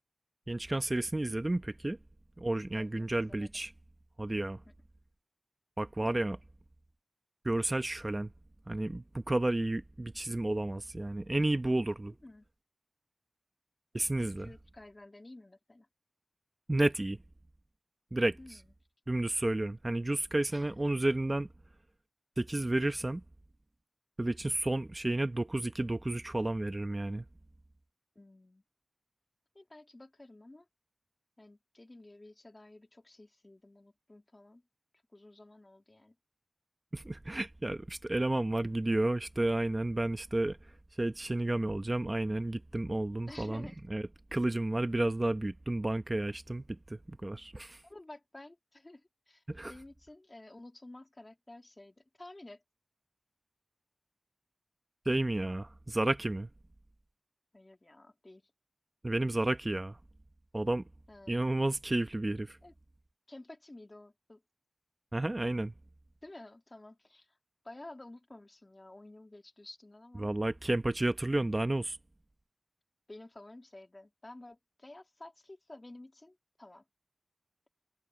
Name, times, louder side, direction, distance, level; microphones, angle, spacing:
voice 1, 0.5-2.0 2.4-3.7 4.2-4.6 5.8-6.4 7.4-8.3 8.7-12.1 13.9-14.5 16.7-17.2 18.1-18.4 19.1-21.5 22.4-23.2 24.2-27.2 36.9-40.6 41.0-44.0 44.3-47.8 49.5-49.7 55.0-56.5 59.0-60.0 60.5-60.8 61.3-62.6 65.1-65.7 70.2-72.0, right 1 dB, 30° right, 1.0 m, -31 dB
voice 2, 3.1-3.5 6.0-6.1 12.2-12.5 14.2-15.9 18.4-18.7 20.5-20.7 28.2-28.6 29.5-30.7 31.4-34.6 35.1-36.2 43.3-43.8 47.8-49.4 49.7-52.6 57.5-58.4 61.1-61.4 62.6-62.7 63.3-64.4 66.2-67.4 67.6-70.3 73.1-76.8, left 2 dB, 35° left, 2.3 m, -52 dB
wide cardioid pair, 65°, 0 cm